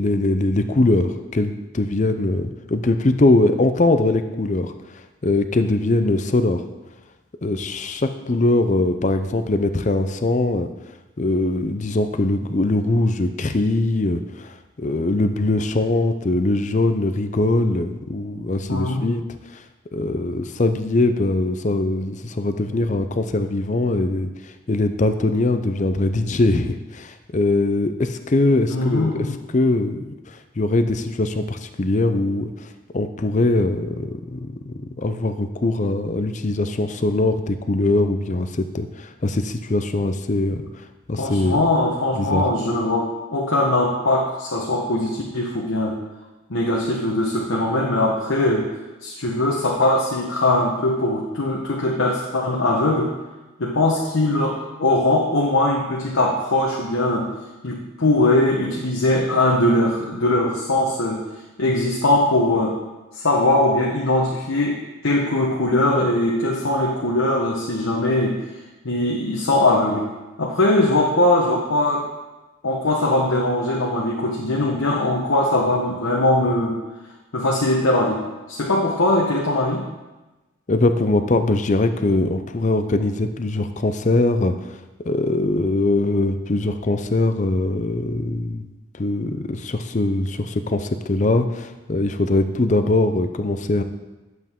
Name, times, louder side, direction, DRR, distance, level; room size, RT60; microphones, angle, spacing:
voice 1, 0.0-4.7 5.2-6.6 7.4-10.7 11.2-19.2 19.5-19.6 19.9-29.3 29.5-32.7 32.9-40.7 41.1-41.6 42.2-42.5 80.7-84.8 85.0-88.7 89.0-93.8, left 2 dB, 35° left, 8 dB, 0.5 m, -21 dB
voice 2, 18.7-19.0 28.7-29.4 41.2-46.0 46.5-48.7 49.0-53.1 53.6-57.3 57.6-61.2 61.6-62.8 63.1-64.8 65.0-68.4 68.8-70.1 70.4-72.1 72.6-76.8 77.3-78.2 78.5-79.8, left 1 dB, 70° left, -2 dB, 1.1 m, -20 dB
11.0 x 7.8 x 3.7 m, 1.1 s
head